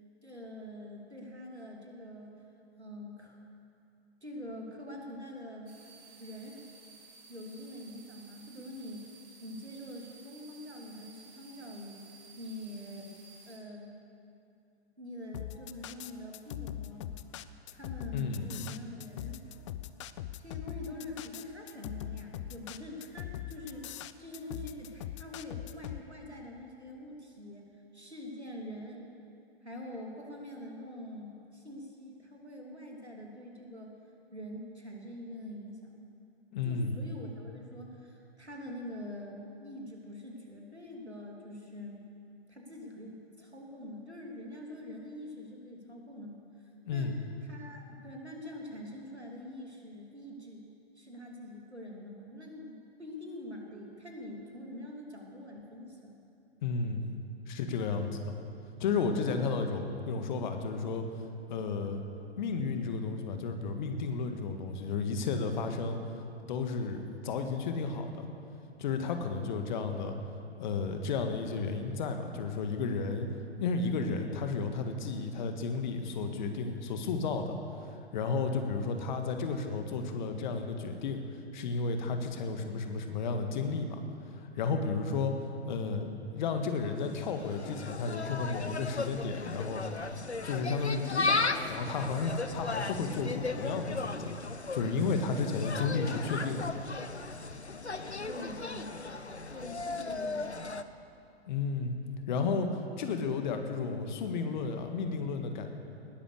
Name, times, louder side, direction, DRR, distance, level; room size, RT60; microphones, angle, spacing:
voice 1, 0.2-2.4 2.8-3.4 4.2-5.8 6.2-6.7 7.3-9.1 9.4-12.0 12.4-13.1 13.5-14.0 15.0-17.1 17.7-19.5 20.4-27.7 27.9-29.1 29.6-34.0 34.3-35.9 36.6-42.0 42.5-46.4 46.9-47.2 47.4-50.7 50.9-56.1 98.3-99.0 99.5-100.7, left 1 dB, 90° right, 0 dB, 3.0 m, -45 dB
sound 1, 5.7-13.6, right 5 dB, 45° right, 2.8 m, -55 dB
sound 2, 15.3-26.0, left 12 dB, 30° left, 0.5 m, -41 dB
voice 2, 18.1-18.5 36.5-37.0 46.9-47.2 56.6-57.0 57.5-58.4 58.8-61.0 61.5-62.0 62.4-66.0 66.5-68.3 68.8-70.1 70.6-73.3 73.6-77.6 78.1-81.2 81.5-84.0 84.5-85.3 85.6-89.8 90.4-94.3 94.7-96.7 101.5-101.9 102.3-102.7 103.0-105.7, left 4 dB, 45° left, 5 dB, 1.8 m, -32 dB
Insect, 87.0-100.8, left 3 dB, 90° left, 0.9 m, -36 dB
19.5 x 11.0 x 6.7 m, 2.6 s
figure-of-eight pair, 110°, 32 cm